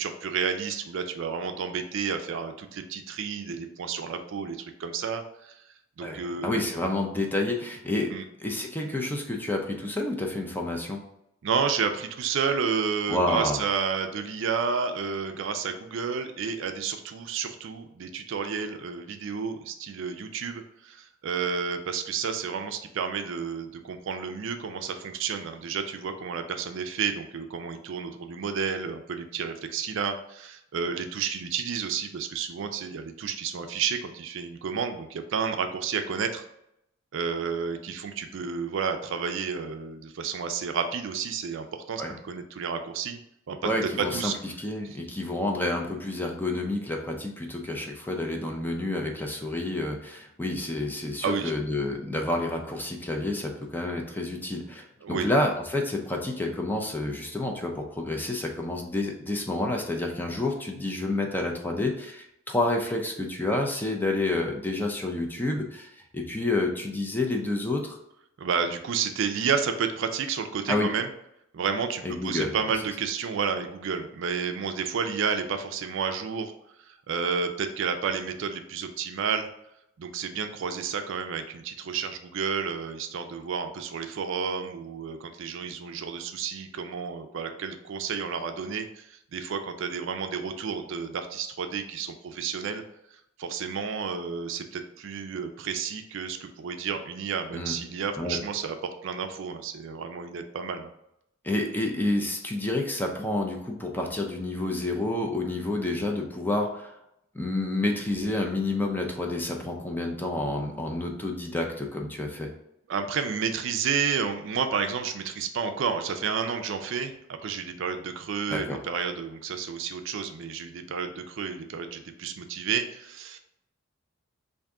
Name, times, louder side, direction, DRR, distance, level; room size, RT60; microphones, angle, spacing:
voice 1, 0.0-5.6 6.0-6.7 8.1-8.2 11.4-36.4 37.1-43.2 43.5-43.7 44.1-44.3 51.2-51.5 55.0-55.3 68.4-71.1 71.5-76.5 76.9-79.5 80.0-92.8 93.4-100.9 112.9-117.1 117.4-123.4, right 6 dB, 65° right, 7 dB, 0.4 m, -31 dB
voice 2, 6.0-8.1 8.4-11.0 13.1-13.6 42.0-42.2 43.6-44.3 44.6-65.9 66.1-68.0 70.7-70.9 72.0-72.5 97.5-97.8 98.2-98.4 101.4-106.9 107.3-112.5 118.5-118.8, left 2 dB, 10° left, 2 dB, 0.5 m, -29 dB
3.5 x 2.6 x 3.6 m, 0.78 s
head